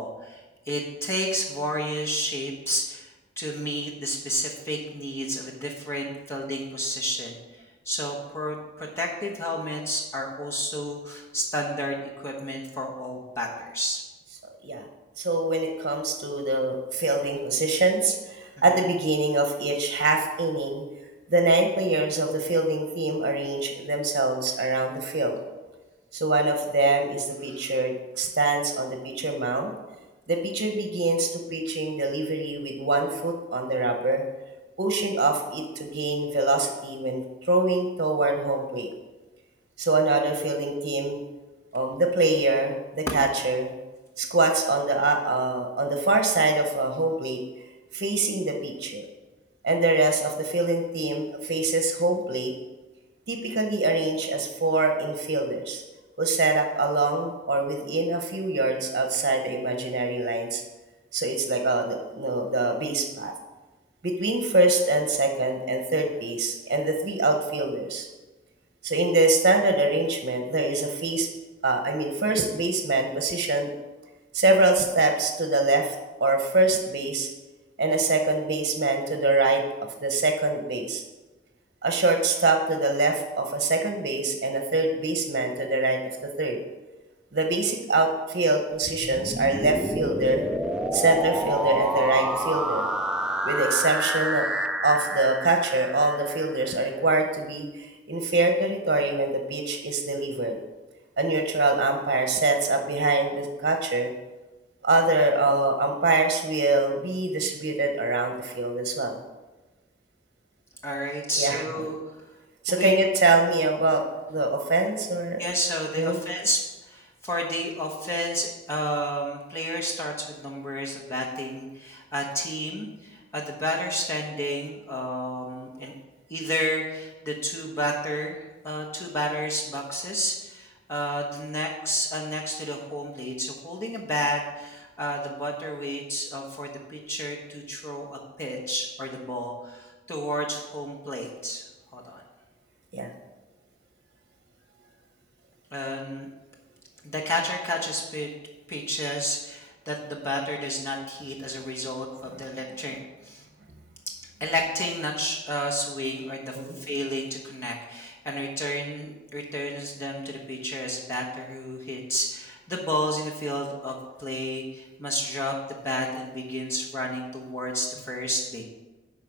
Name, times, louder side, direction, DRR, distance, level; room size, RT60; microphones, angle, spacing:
voice 1, 0.0-14.0 27.4-27.7 43.1-43.2 110.8-112.0 112.7-113.1 115.4-125.9 126.3-128.4 128.6-141.6 141.9-142.2 145.7-146.3 147.0-148.3 148.7-153.0 153.2-153.4 154.4-165.5 165.8-168.6, equal, 15° left, -2 dB, 1.1 m, -31 dB
voice 2, 15.2-20.8 21.3-25.4 26.1-29.7 30.3-34.2 34.8-38.9 39.8-41.2 41.7-43.7 44.2-47.4 47.9-49.1 49.6-52.5 53.3-55.8 56.2-60.6 61.1-63.3 64.0-68.1 68.8-71.3 71.6-73.7 74.3-75.9 76.2-77.3 77.8-79.6 80.0-81.0 81.8-86.6 87.3-90.5 90.9-92.9 93.4-94.5 94.8-100.6 101.2-104.1 104.8-109.2 111.4-111.8 112.6-114.0 114.3-115.4 116.0-116.2 125.8-125.9 142.9-143.1 152.5-152.6 156.5-156.8, right 2 dB, 55° right, 4 dB, 0.9 m, -24 dB
sound 1, 88.8-96.8, right 1 dB, 5° right, 0.4 m, -29 dB
11.0 x 4.1 x 6.0 m, 1.1 s
head